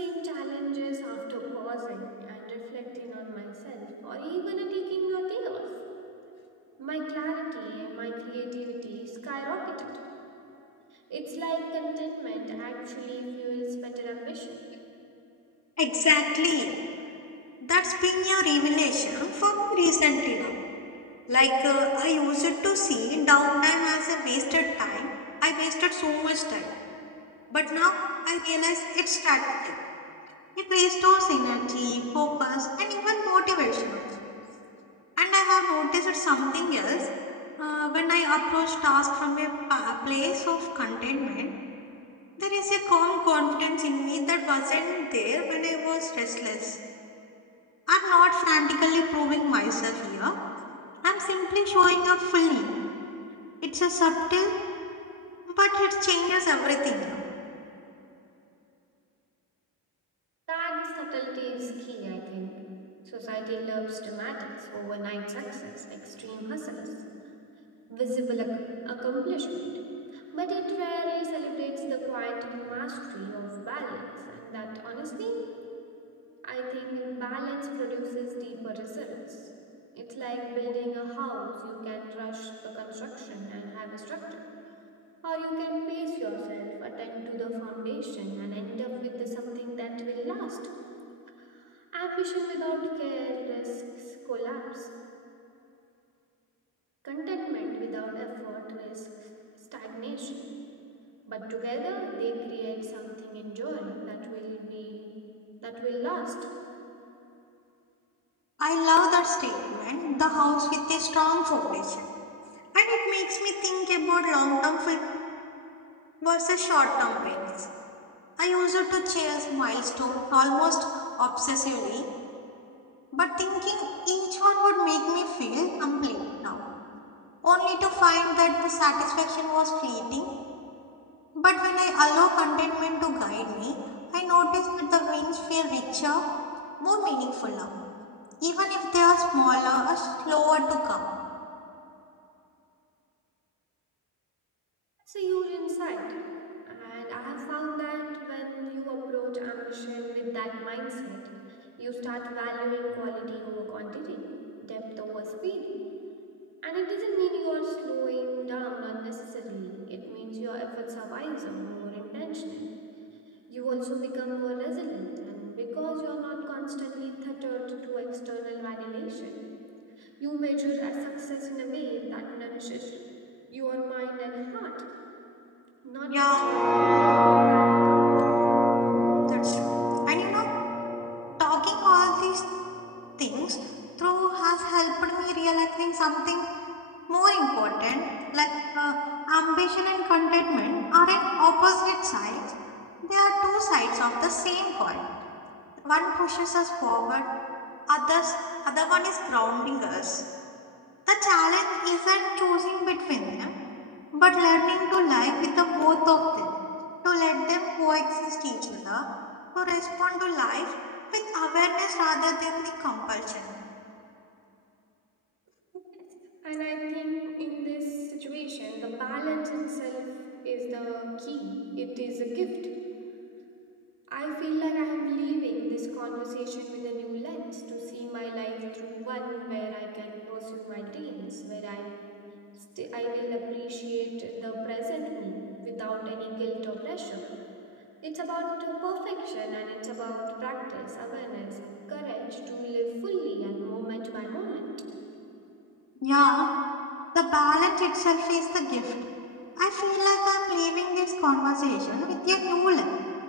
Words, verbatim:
challenges after pausing and reflecting on myself, or even taking a day off, my clarity and my creativity skyrocketed. It's like contentment actually fuels better ambition. Exactly. That's been your revelation for me recently now. Like uh, I used to see downtime as a wasted time. I wasted so much time. But now I realize it's strategic. It restores energy, focus, and even motivation also. And I have noticed something else. Uh, when I approach tasks from a pa- place of contentment, there is a calm confidence in me that wasn't there when I was restless. I'm not frantically proving myself here. I'm simply showing up fully. It's a subtle, but it changes everything. That subtlety is key, I think. Society loves dramatics, overnight success, extreme hustles, visible ac- accomplishment. But it rarely celebrates the quiet mastery of balance, and that honestly, I think balance produces deeper results. It's like building a house, you can rush the construction and have a structure. Or you can pace yourself, attend to the foundation, and end up with the something that will last. Ambition without care risks collapse. Contentment without effort risks stagnation. But together they create something enduring that will be that will last. I love that statement, the house with a strong foundation. And it makes me think about long term fulfillment versus short term wins. I used to chase milestones almost obsessively, but thinking each one would make me feel complete now. Only to find that the satisfaction was fleeting. But when I allow contentment to guide me, I notice that the wins feel richer, more meaningful now, even if they are smaller or slower to come. It's a huge insight. And I have found that when you approach ambition with that mindset, you start valuing quality over quantity, depth over speed. And it doesn't mean you are slowing down unnecessarily. It means your efforts are wiser, more intentional. You also become more resilient, and because you're not constantly tethered to external validation, you measure a success in a way that nourishes your mind and heart, not just Yeah, your bank account. that's true. And you know, talking all these things through has helped me realizing something more important, like uh, ambition and contentment aren't opposite sides, they are two sides of the same coin. One pushes us forward, others other one is grounding us. The challenge isn't choosing between them, but learning to live with the both of them, to let them coexist each other, to respond to life with awareness rather than the compulsion. And I think in this situation, the balance itself is the key. It is a gift. I feel like I am leaving this conversation with a new lens to see my life through one where I can pursue my dreams, where I st- I will appreciate the present me without any guilt or pressure. It's about uh, perfection and it's about practice, awareness, and courage to live fully and moment by moment. Yeah, the balance itself is the gift. I feel like I'm leaving this conversation with a new lens,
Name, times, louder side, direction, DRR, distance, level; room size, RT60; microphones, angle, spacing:
voice 1, 0.0-5.6 6.8-10.0 11.1-14.6 60.5-62.5 63.1-66.9 67.9-69.7 70.1-75.4 76.4-79.4 79.9-84.4 85.2-90.6 91.6-94.9 97.0-99.3 99.7-100.4 101.3-105.1 105.6-106.3 114.7-114.9 119.7-119.8 125.3-125.4 145.1-146.2 146.7-151.2 151.8-154.2 154.6-155.7 156.6-162.7 163.5-169.4 170.0-173.0 173.5-174.7 175.8-178.1 185.2-185.3 188.0-188.1 202.9-203.0 204.9-205.0 207.7-207.8 208.3-208.4 216.4-220.1 220.4-222.5 224.1-231.9 232.8-237.3 238.0-244.7 246.5-246.7 251.8-252.0, right 3 dB, 65° right, 3 dB, 3.9 m, -34 dB
voice 2, 15.8-16.7 17.7-20.6 21.3-25.1 25.4-26.7 27.5-28.0 28.3-29.7 30.6-34.1 35.2-37.0 37.6-41.5 42.4-46.8 47.9-50.4 51.0-52.8 53.6-54.5 55.5-57.2 108.6-112.0 112.7-115.0 116.2-117.5 118.4-122.1 123.1-126.6 127.4-130.3 131.3-133.7 134.1-136.2 136.8-137.7 138.4-141.1 176.1-176.4 179.3-179.7 180.1-180.5 181.4-182.4 183.2-183.6 184.0-186.5 187.1-188.1 188.3-188.5 188.7-192.4 193.0-195.0 195.8-197.2 197.9-198.3 198.6-200.2 201.1-203.5 204.1-206.5 207.0-209.1 209.5-210.7 211.1-213.5 246.0-246.5 247.1-248.9 249.6-252.8, left 3 dB, 40° left, 2 dB, 2.5 m, -24 dB
sound 1, 176.3-182.4 182.9-183.0, equal, ahead, 1.4 m, -23 dB
25.0 x 22.5 x 5.3 m, 2.8 s
cardioid pair, 60°, 40 cm